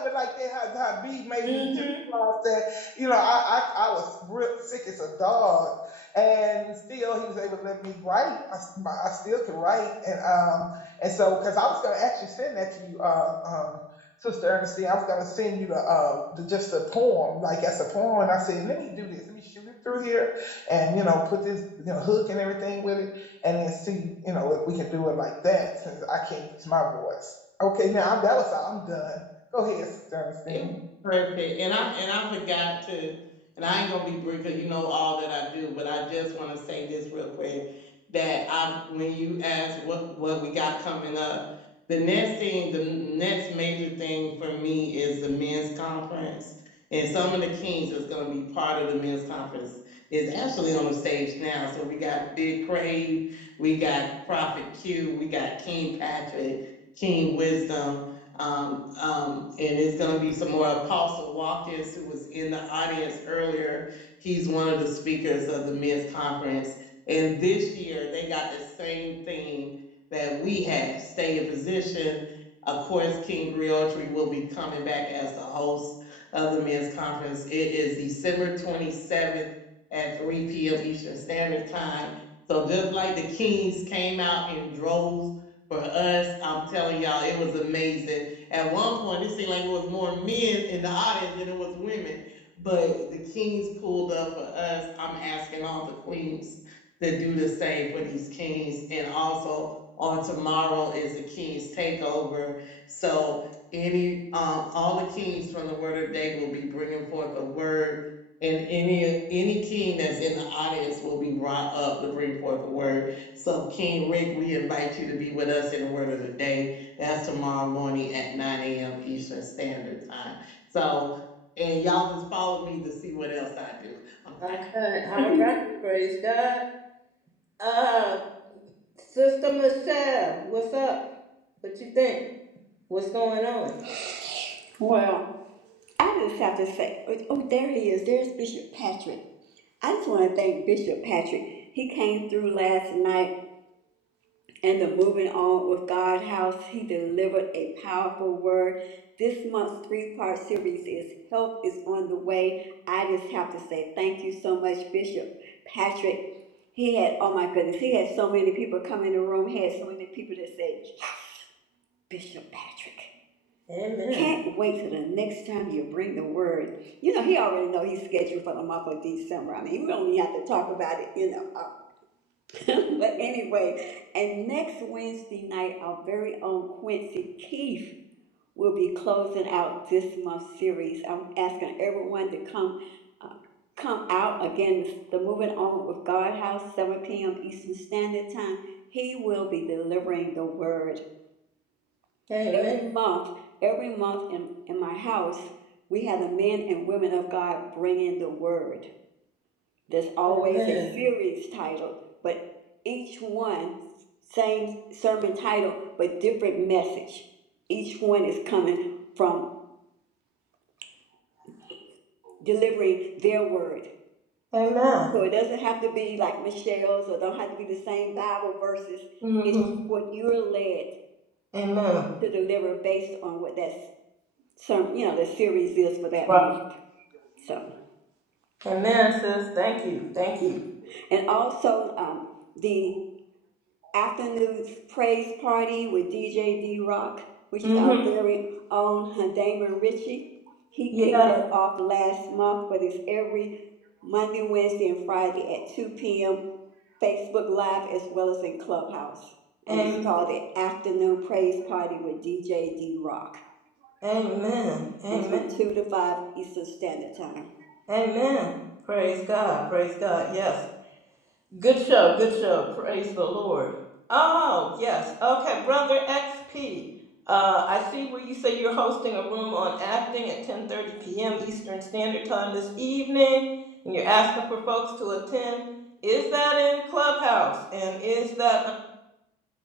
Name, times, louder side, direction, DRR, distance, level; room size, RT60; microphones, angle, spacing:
voice 1, 0.0-13.8 14.2-27.3 27.6-29.2 29.5-30.7, left 2 dB, 15° left, 1 dB, 0.3 m, -26 dB
voice 2, 1.4-2.0 124.4-125.5 125.8-126.6 127.6-128.2 128.5-128.6 129.1-131.0 131.6-132.2 132.9-133.7 163.7-164.3 192.3-192.7 200.3-200.9 214.5-215.1 219.2-219.7 221.5-222.1 226.3-226.4 228.6-230.6 237.6-238.0 240.9-241.3 249.7-250.0 254.0-255.4 257.9-258.5 258.9-260.6 261.5-263.7 264.1-266.2 266.5-266.8 267.3-273.4 273.8-275.6 276.0-278.7, right 2 dB, 15° right, 1 dB, 0.7 m, -24 dB
voice 3, 30.5-33.1 33.6-41.4 41.9-46.4 46.9-56.5 57.0-58.0 58.3-66.7 67.1-69.7 70.1-72.2 72.6-79.5 79.9-82.1 82.5-85.3 85.7-99.6 100.0-103.4 103.7-108.0 108.4-121.1 121.6-124.7 125.2-125.8, left 2 dB, 50° left, 2 dB, 0.8 m, -28 dB
voice 4, 133.8-135.3 136.0-139.2 139.8-143.3 144.6-151.0 151.3-156.2 156.8-161.4 162.1-163.1 164.1-166.7 167.0-171.7 172.5-177.9 178.6-183.3 183.8-188.6 188.9-191.0 192.5-193.3 193.6-195.5 195.9-198.8 199.9-201.9 202.2-202.4 202.9-203.7 204.3-207.2 207.7-208.9 209.2-209.5 212.2-213.8 215.1-219.0 219.4-219.6 219.9-220.9 222.2-223.7 224.6-226.5 227.4-227.8 230.4-230.5 230.8-232.2 232.6-233.0 233.8-237.1 237.5-238.4 238.7-240.2 240.7-243.6 244.0-246.4 247.0-249.2 249.7-253.4 255.1-257.5, right 7 dB, 80° right, 6 dB, 0.5 m, -27 dB
3.9 x 2.3 x 3.5 m, 0.84 s
cardioid pair, 110°, 17 cm